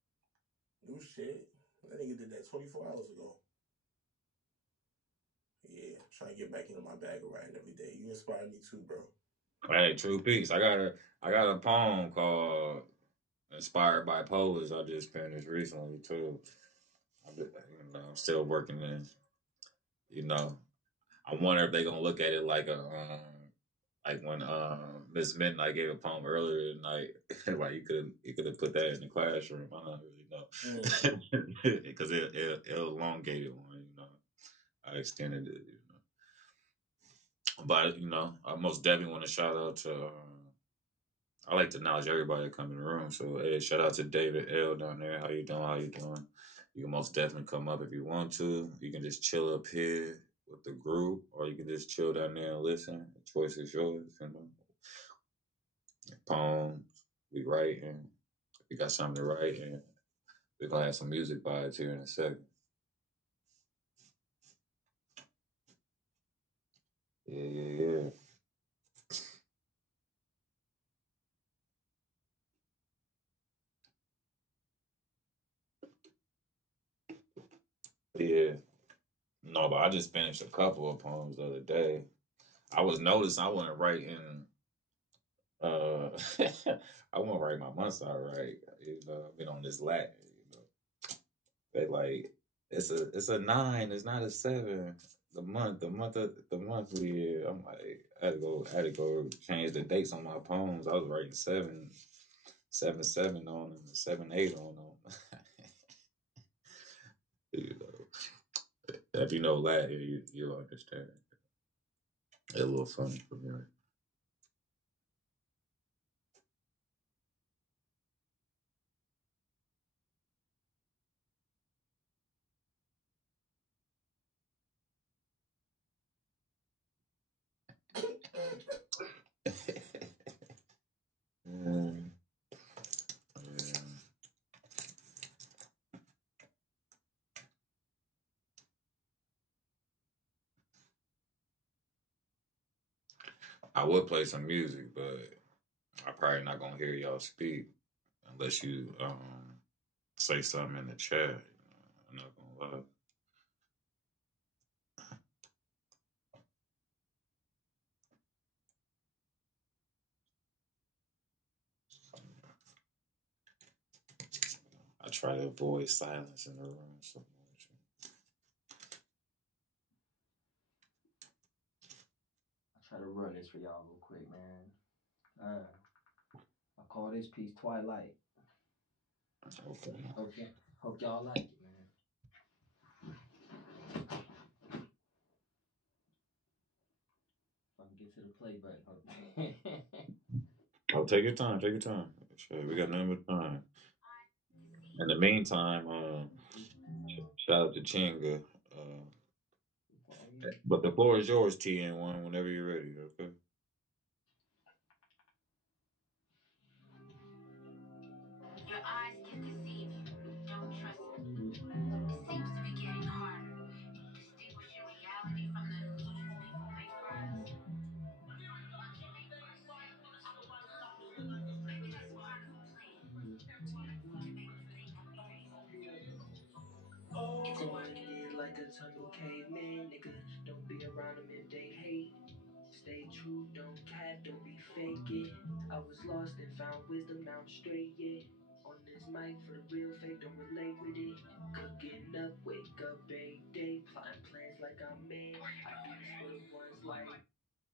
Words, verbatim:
New shit. That nigga did that twenty-four hours ago. Yeah, I'm trying to get back into my bag of writing every day. You inspire me too, bro. Hey, true peace. I got a I got a poem called Inspired by Poets I just finished recently too. I did, you know, I'm still working in, you know. I wonder if they're gonna look at it like a um like when um Miss Midnight gave a poem earlier tonight. Like you could you could have put that in the classroom. I don't really know. Because mm. it, it it elongated one, you know. I extended it, you know. But you know, I most definitely want to shout out to um, I like to acknowledge everybody that come in the room. So hey, shout out to David L down there. How you doing? How you doing? You can most definitely come up if you want to. You can just chill up here with the group, or you can just chill down there and listen. The choice is yours, you know. Poems, we write, and we got something to write, and we're gonna have some music vibes here in a second. Yeah, yeah, yeah. Yeah. No, but I just finished a couple of poems the other day. I was noticing I wasn't writing uh I won't write my months out right. You know, I've been on this Latin, you know. They like it's a it's a nine, it's not a seven. The month, the month of the month we I'm like I had to go I had to go change the dates on my poems. I was writing seven seven seven on them, seven eight on them. You know. If you know Latin, you you'll understand. It's a little funny for me. mm. Yeah. I would play some music, but I'm probably not gonna hear y'all speak unless you um, say something in the chat. I'm not gonna lie. I try to avoid silence in the room so much. Try to run this for y'all real quick, man. Uh, I call this piece Twilight. Okay. Hope, hope y'all like it, man. If I can get to the play button. Oh, take your time. Take your time. Sure, we got nothing but time. In the meantime, uh, shout out to Chinga. Uh, but the floor is yours, T N one, whenever you're ready, okay? Your eyes can deceive you. Don't trust them. It seems to be getting harder. Distinguishing reality from the illusions people make for us. Maybe that's part of the plan. To make us think of oh, it's walking in like a tunnel caveman, nigga. Don't be around them if they hate. Stay true, don't cap, don't be fake it. I was lost and found wisdom, now I'm straight, yeah. On this mic for the real fake, don't relate with it. Cooking up, wake up every day, plotting plans like I'm man. I do this for the ones like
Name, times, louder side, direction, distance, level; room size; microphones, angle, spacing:
voice 1, 0.8-1.4 1.8-3.3 5.6-9.1 30.6-31.1 127.9-128.8, right 2 dB, 75° right, 1.6 m, -44 dB
voice 2, 9.6-10.9 11.2-12.8 13.5-16.4 17.2-19.1 20.1-20.6 21.2-23.5 24.0-34.1 34.8-35.8 37.6-40.4 41.5-50.2 50.6-53.1 53.3-54.5 54.8-55.1 56.3-56.8 57.3-58.1 58.7-59.8 60.6-62.4 67.3-68.1 69.1-69.4 77.1-77.2 78.1-78.6 79.4-82.0 82.7-84.4 85.6-90.1 91.7-92.2 92.7-94.9 95.3-101.9 102.7-105.2 106.7-107.0 107.5-107.7 108.1-108.4 109.1-110.7 110.9-111.1 112.5-113.6 129.0-129.1 129.5-130.1 131.5-132.1 132.8-132.9 133.4-134.0 134.7-134.9 143.4-145.3 146.0-147.6 148.3-149.5 150.2-151.4 152.1-152.8 155.0-155.1 162.1-162.2 164.4-164.6 165.0-167.1 179.5-180.2 190.3-190.4 190.9-192.1 192.5-193.6 194.9-196.7 197.1-198.4 198.7-199.1 200.4-203.3, right 3 dB, 30° right, 0.6 m, -34 dB
voice 3, 172.8-174.7 175.4-175.8 176.9-178.1 179.9-181.8 182.3-182.4 182.8-184.8 187.8-190.0 192.6-192.9 194.0-194.2 194.5-195.1 196.5-197.3 200.1-200.5 206.4-247.2, left 1 dB, 80° left, 1.1 m, -45 dB
5.7 x 2.3 x 2.8 m
head